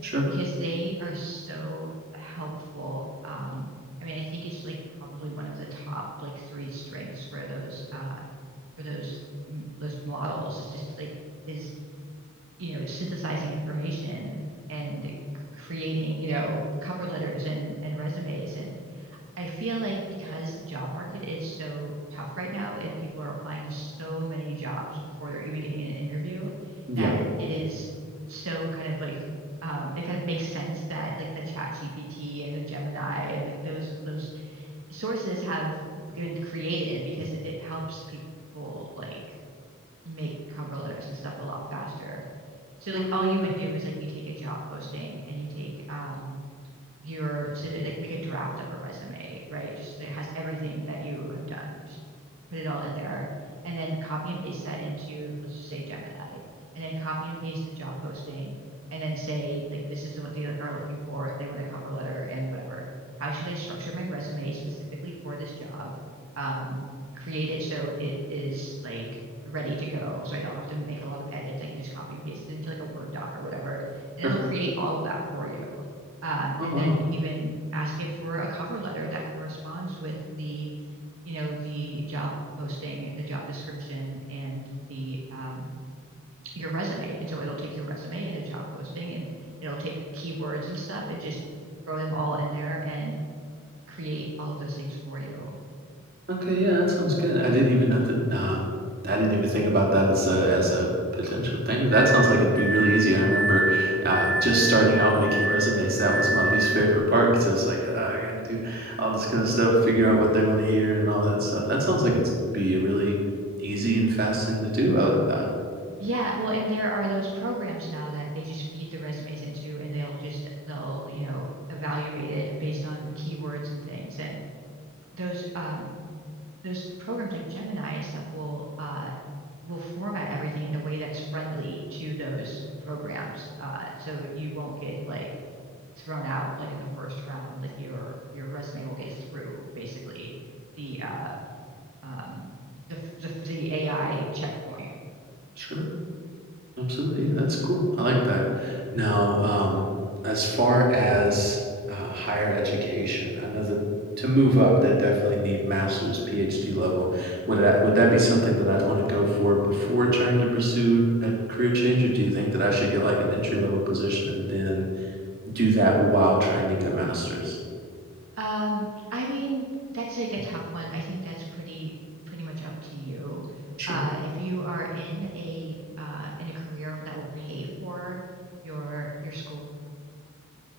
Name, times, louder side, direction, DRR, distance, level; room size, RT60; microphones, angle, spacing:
voice 1, 0.0-3.7 4.0-8.2 8.8-9.2 9.5-11.1 11.5-11.7 12.6-14.4 14.7-27.9 28.3-29.3 29.6-35.9 36.1-38.2 38.5-39.4 40.0-42.2 42.8-46.4 47.0-52.0 52.5-53.2 53.6-56.4 56.7-58.6 58.9-62.8 63.2-65.9 66.4-66.8 67.1-75.8 76.2-80.9 81.3-85.7 86.5-91.4 91.9-93.2 93.9-95.6 116.0-124.4 125.1-125.9 126.6-129.1 129.6-132.6 132.9-135.3 135.9-140.3 140.8-141.4 142.0-142.5 142.9-144.9 168.4-171.9 172.2-178.2 178.6-179.6, right 1 dB, 75° right, -1 dB, 1.5 m, -33 dB
voice 2, 42.9-43.5 74.2-74.3 76.6-76.9 96.3-98.7 99.0-113.2 113.6-115.5 145.6-145.8 146.8-149.8 150.2-151.6 151.9-153.8 154.2-165.1 165.5-167.6 173.8-174.0, right 1 dB, 45° right, -2 dB, 3.0 m, -23 dB
Glass, 101.9-106.9, right 2 dB, 55° left, 1.8 m, -27 dB
10.5 x 6.5 x 8.7 m, 2.1 s
head